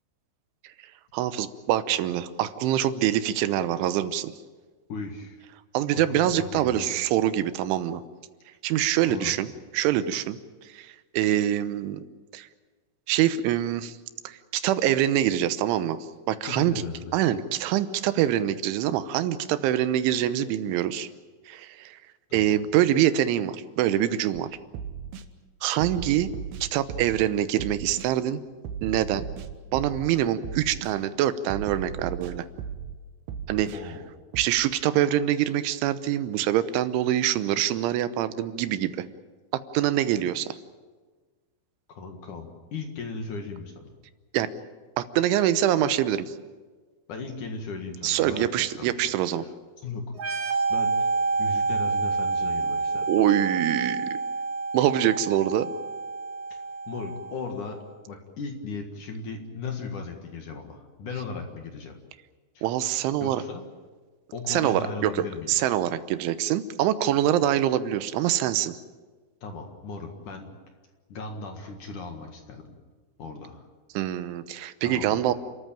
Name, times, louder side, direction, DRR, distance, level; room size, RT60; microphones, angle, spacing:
voice 1, 1.1-4.3 5.7-8.0 8.6-9.5 9.7-10.4 10.7-12.0 12.3-12.5 13.1-14.0 14.2-16.0 16.3-16.7 17.1-21.1 21.5-22.0 22.3-24.5 25.6-26.3 26.6-28.4 28.8-29.2 29.7-32.5 33.5-33.7 34.4-39.1 39.7-40.6 44.3-44.5 45.0-46.3 48.0-49.4 53.1-54.2 54.7-55.7 62.6-63.4 64.5-68.7 73.9-75.3, right 12 dB, 90° right, 12 dB, 3.4 m, -25 dB
voice 2, 4.9-5.5 6.1-6.9 9.1-9.4 16.4-17.1 22.3-22.6 33.7-34.1 41.9-43.9 47.1-48.9 49.4-49.5 49.8-50.0 50.7-51.0 51.4-53.1 56.9-62.0 62.5-62.7 63.2-63.6 64.3-65.5 69.4-70.5 71.1-72.8 73.2-73.6 74.8-75.2, left 4 dB, 55° left, 4 dB, 2.7 m, -37 dB
sound 1, 24.4-24.5 24.7-25.3 25.8-27.3 27.6-28.1 28.7-30.1 30.4-30.9 31.5-33.0 33.3-33.8 34.3-34.5, right 7 dB, 70° right, 2.7 m, -36 dB
sound 2, 50.1-57.6, right 4 dB, 45° right, 3.7 m, -28 dB
30.0 x 14.0 x 9.0 m, 1.4 s
omnidirectional pair, 5.3 m